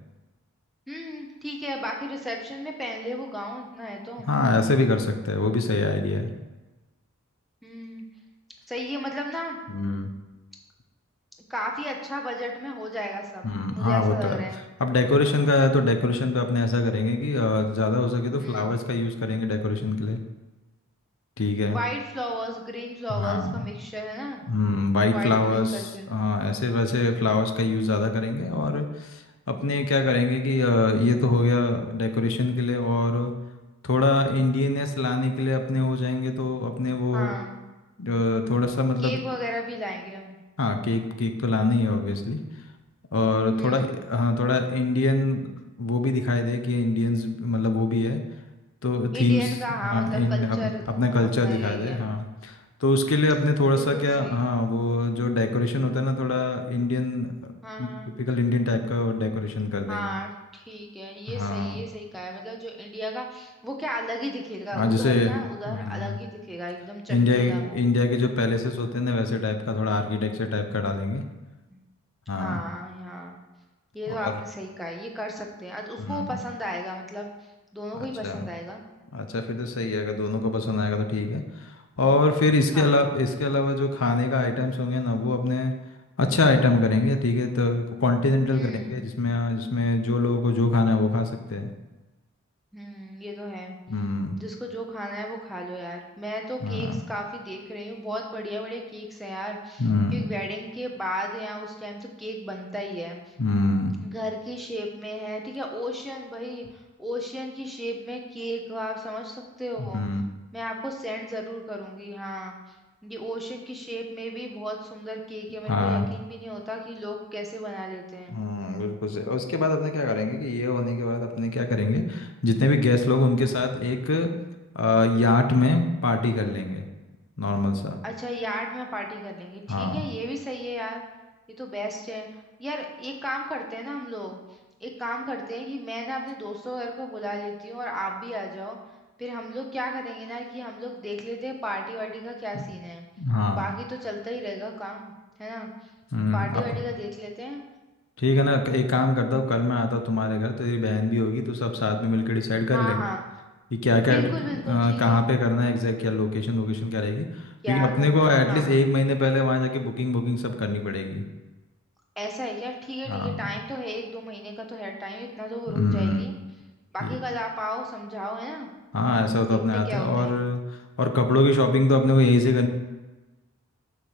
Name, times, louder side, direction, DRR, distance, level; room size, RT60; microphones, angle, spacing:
voice 1, 0.9-4.3 7.6-8.0 8.7-9.6 11.5-14.6 18.4-18.8 21.7-24.4 25.1-26.1 37.1-37.6 39.0-40.4 43.6-43.9 49.1-51.0 51.4-52.0 53.8-54.5 57.6-58.1 59.9-67.8 71.7-71.8 72.3-73.4 73.9-77.3 77.7-78.8 82.7-83.0 88.5-89.0 92.7-93.8 94.4-99.9 100.1-103.3 104.0-110.0 110.5-112.6 113.0-118.3 128.0-131.0 131.6-132.3 132.6-134.4 134.8-138.8 139.2-143.0 143.5-145.1 145.4-145.7 146.3-147.6 152.7-153.2 154.1-155.3 157.6-158.8 162.2-166.3 166.9-168.7 169.5-170.4, equal, ahead, 0 dB, 0.9 m, -34 dB
voice 2, 4.3-6.3 9.7-10.1 13.4-14.4 14.8-20.2 21.4-21.8 23.1-23.5 24.5-33.3 33.8-37.3 38.0-39.2 40.6-42.4 43.1-45.4 45.8-48.2 48.8-49.5 49.8-57.3 57.8-57.9 58.2-60.1 61.3-61.8 64.7-65.3 65.7-66.2 67.1-71.2 72.3-72.6 74.1-74.4 76.0-76.3 77.9-78.4 79.1-85.7 86.2-91.7 93.9-94.4 96.6-97.0 99.8-100.3 103.4-104.0 109.8-110.2 115.7-116.1 118.3-124.3 124.7-126.9 127.4-128.0 129.7-130.0 142.5-142.6 143.2-143.6 146.1-146.6 148.2-153.0 153.7-161.2 163.1-163.4 165.7-166.3 167.0-167.2 168.9-172.7, left 2 dB, 70° left, 7 dB, 0.7 m, -24 dB
6.6 x 5.0 x 6.4 m, 1.1 s
head